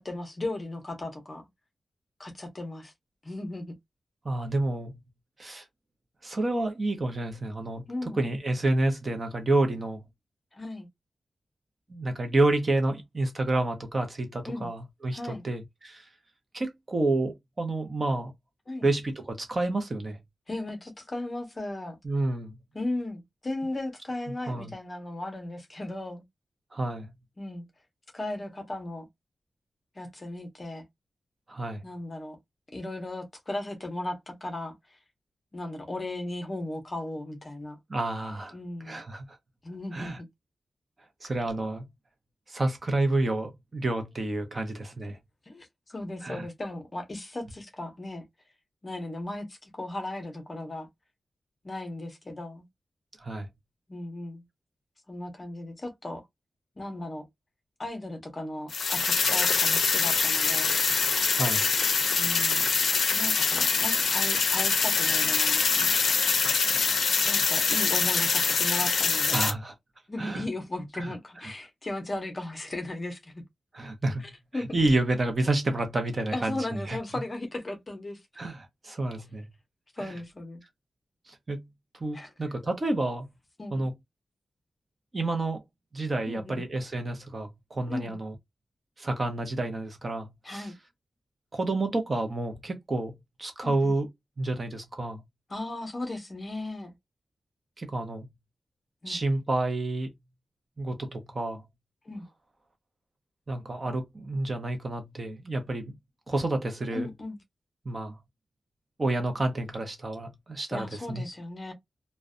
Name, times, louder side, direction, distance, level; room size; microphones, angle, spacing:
voice 1, 0.0-1.4 2.2-2.9 3.2-3.7 7.9-8.2 10.5-10.9 14.5-14.7 15.1-15.5 18.7-18.9 20.5-22.0 22.7-26.2 27.4-27.6 28.1-29.1 29.9-30.8 31.8-32.4 32.7-34.8 35.5-37.8 38.5-39.0 39.6-40.3 45.5-48.2 48.8-50.9 51.6-52.7 53.9-54.4 55.1-56.2 56.8-57.2 57.8-60.8 62.2-62.6 63.1-65.9 67.2-69.5 70.1-73.4 74.2-74.7 76.3-78.2 79.9-80.6 82.1-82.3 83.6-83.9 86.3-86.6 87.9-88.2 90.4-90.7 93.6-93.9 95.5-96.9 99.0-99.2 102.1-102.3 106.9-107.4 110.7-111.7, left 2 dB, 25° left, 0.6 m, -36 dB
voice 2, 4.2-5.0 5.4-5.6 6.2-10.0 11.9-16.1 16.5-18.3 18.8-20.2 22.0-22.6 24.5-24.7 26.7-27.1 31.5-31.8 37.9-38.6 38.8-39.2 39.9-40.2 41.2-41.9 42.5-45.2 46.2-46.5 53.2-53.5 61.3-61.6 69.3-69.7 70.2-70.4 70.9-71.1 71.4-71.5 73.7-74.2 74.5-76.6 76.8-77.0 78.4-79.5 80.0-80.1 81.3-81.6 81.9-83.3 83.7-83.9 85.1-85.6 85.9-88.3 89.0-90.7 91.5-93.1 93.4-94.1 94.4-95.2 97.8-98.3 99.1-100.1 100.8-101.6 103.5-106.0 106.3-107.1 107.9-108.2 109.0-111.2, right 2 dB, 30° right, 0.5 m, -29 dB
sound 1, 58.7-69.5, left 5 dB, 85° left, 0.4 m, -24 dB
2.5 x 2.1 x 2.3 m
wide cardioid pair, 180°, 0 cm